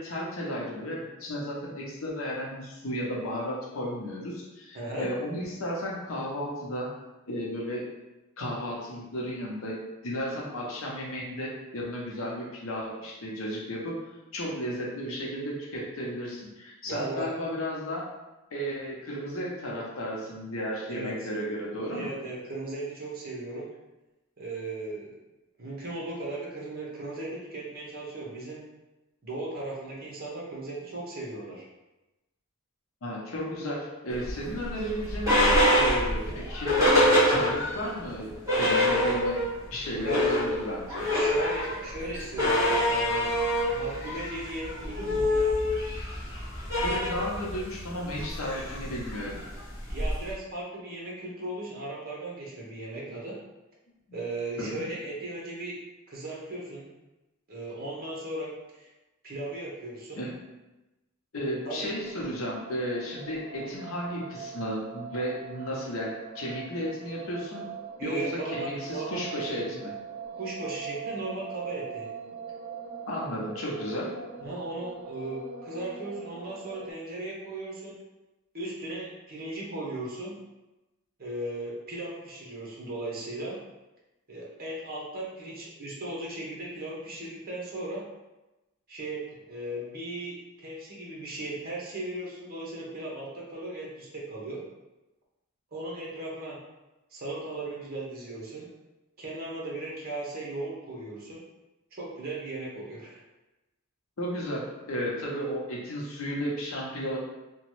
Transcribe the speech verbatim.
Çer telayları içine zaten ekstra herhangi su ya da baharat koymuyoruz. Ee, Aha. Onu istersen kahvaltıda e, böyle kahvaltılıkların yanında, dilersen akşam yemeğinde yanına güzel bir pilav işte cacık yapıp çok lezzetli bir şekilde tüketebilirsin. Sen Valla galiba biraz da e, kırmızı et taraftarısın diğer evet. yemeklere göre, doğru mu? Evet, evet, kırmızı eti çok seviyorum. Ee, Mümkün olduğu kadar da kırmızı, kırmızı eti tüketmeye çalışıyorum. Bizim doğu tarafındaki insanlar kırmızı eti çok seviyorlar. Ha, çok güzel. Ee, senin önerebileceğin böyle e, peki tarif var mı? Deneyimlediğin bir şeyleri Ya söylediler. şöyle şöyle söyleyeyim. Ee, makbule diye duydun mu? Evet, daha önce duymuştum ama hiç tarifini bilmiyorum. Ya biraz farklı bir yemek kültürü olduğu için Araplardan geçme bir yemek adı. Ee, Hı hı. Şöyle eti önce bir kızartıyorsun. Ee, ondan sonra pilavı yapıyorsun. E, e, bir Daha şey soracağım. E, şimdi etin hangi kısmı ve nasıl, yani kemikli et mi yapıyorsun e, yoksa normal kemiksiz normal kuşbaşı et mi? kuşbaşı şeklinde normal kaba eti. Anladım. Çok güzel. Ha, onu e, kızartıyorsun. Ondan sonra tencereye koyuyorsun. Üstüne pirinci koyuyorsun. E, pilavı pişiriyorsun dolayısıyla. E, et altta, pirinç üstte olacak şekilde pilavı pişirdikten sonra şey e, bir tepsi gibi bir şeye ters çeviriyorsun. Dolayısıyla pilav altta kalıyor, et üstte kalıyor. Onun etrafına salataları güzel diziyorsun. Kenarına da birer kase yoğurt koyuyorsun. Çok güzel bir yemek oluyor. Çok güzel. E, tabii o etin suyuyla pişen pilav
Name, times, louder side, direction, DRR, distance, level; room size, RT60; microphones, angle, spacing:
voice 1, 0.0-6.9 7.3-7.8 8.4-14.0 14.3-18.1 18.5-22.1 33.0-36.8 37.3-38.3 38.6-39.4 39.7-41.0 46.8-49.4 54.1-54.2 54.6-54.8 60.2-60.3 61.3-67.7 68.0-69.9 73.1-74.1 104.2-107.2, equal, 75° left, -3 dB, 0.7 m, -34 dB
voice 2, 4.7-5.1 16.9-17.3 20.9-21.3 21.9-23.7 24.4-25.1 25.6-28.6 29.2-31.6 40.0-40.2 41.1-43.3 43.7-45.3 49.9-53.4 54.1-55.8 56.1-56.9 57.5-58.9 59.2-60.2 61.6-61.9 68.0-69.3 69.7-69.8 70.3-72.1 74.4-78.0 78.5-80.4 81.2-83.6 84.3-88.0 88.9-94.6 95.7-96.6 97.1-98.7 99.2-101.4 101.9-103.2, right 2 dB, 45° right, -4 dB, 0.8 m, -37 dB
sound 1, 34.2-37.9 38.2-38.3 38.5-39.6 39.9-50.3, left 1 dB, 15° right, 1.2 m, -25 dB
sound 2, 61.8-76.9, right 6 dB, 85° right, 0.4 m, -42 dB
2.9 x 2.2 x 3.0 m, 1.0 s
head